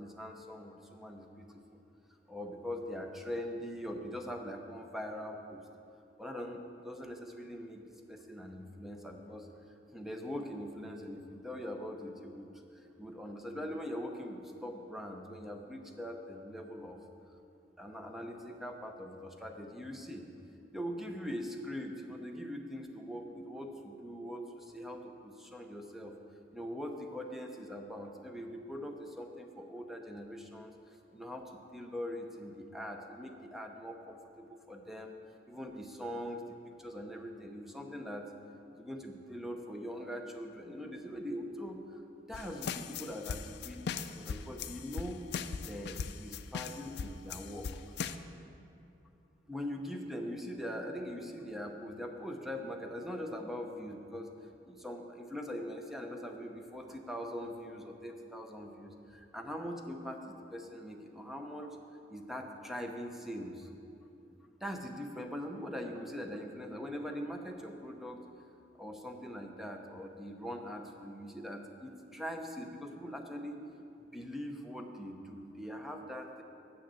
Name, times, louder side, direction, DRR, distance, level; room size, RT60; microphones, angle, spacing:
voice 1, 0.0-1.6 2.3-5.6 6.2-9.5 9.9-12.5 13.0-17.0 17.8-20.3 20.7-26.2 26.5-30.7 31.1-35.2 35.5-38.3 38.7-42.0 42.3-45.2 45.7-47.8 49.5-54.3 54.6-61.8 62.1-63.7 64.6-68.2 68.8-73.6 74.1-76.4, equal, ahead, 3 dB, 0.6 m, -42 dB
sound 1, 42.3-48.2, left 6 dB, 65° left, 0.4 m, -39 dB
7.9 x 6.5 x 6.8 m, 2.7 s
head